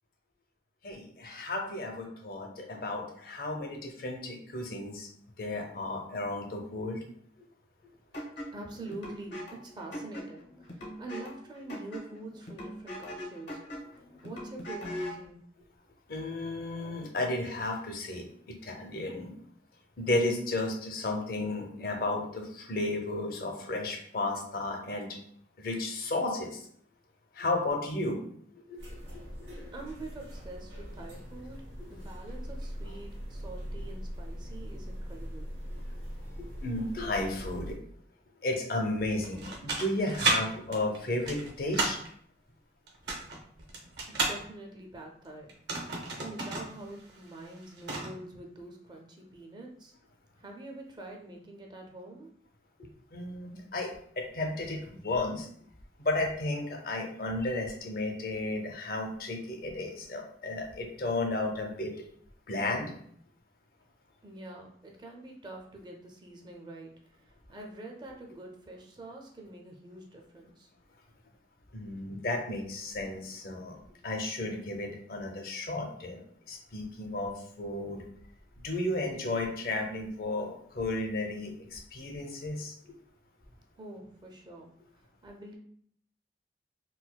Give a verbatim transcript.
Hey, have you ever thought about how many different cuisines there are around the world? Absolutely, it's fascinating. I love trying new foods from different cultures. What's your favorite cuisine? Mm, I did have to say Italian. There is just something about the flavors of fresh pasta and rich sauces. How about you? I'm a bit obsessed with Thai food. The balance of sweet, salty, and spicy is incredible. Mm, Thai food. It's amazing. Do you have a favorite dish? Definitely pad Thai. I love how it combines noodles with those crunchy peanuts. Have you ever tried making it at home? Mm, I attempted it once, but I think I underestimated how tricky it is. Uh, it turned out a bit bland. Yeah, it can be tough to get the seasoning right. I've read that a good fish sauce can make a huge difference. Mm, that makes sense. Uh, I should give it another shot. Uh, Speaking of food, do you enjoy traveling for culinary experiences? Oh, for sure. I believe.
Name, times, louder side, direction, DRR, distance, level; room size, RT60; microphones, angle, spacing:
voice 1, 0.8-5.1 5.4-7.0 16.1-18.2 18.6-19.3 20.0-25.2 25.6-26.6 27.3-28.2 28.6-29.0 29.4-29.7 35.7-35.8 36.6-37.8 38.4-42.0 52.8-55.5 56.0-61.9 62.5-62.9 71.7-73.8 74.0-76.2 76.5-78.0 78.6-82.9, left 2 dB, 55° left, 2 dB, 0.6 m, -33 dB
sound 1, 8.1-15.3, equal, 75° left, 0.9 m, -41 dB
voice 2, 8.5-13.6 14.2-15.4 29.7-35.5 44.1-45.5 46.2-49.9 50.4-52.3 64.2-66.9 67.2-70.7 83.5-84.7 85.2-85.6, right 2 dB, 25° right, 1 dB, 0.4 m, -45 dB
sound 2, 28.8-37.7, equal, 90° right, 1.0 m, -41 dB
sound 3, 39.2-40.4 40.7-42.1 42.9-44.4 45.5-46.7 47.0-47.1 47.5-48.1, right 3 dB, 65° right, 0.7 m, -31 dB
3.9 x 2.2 x 2.2 m, 0.63 s
head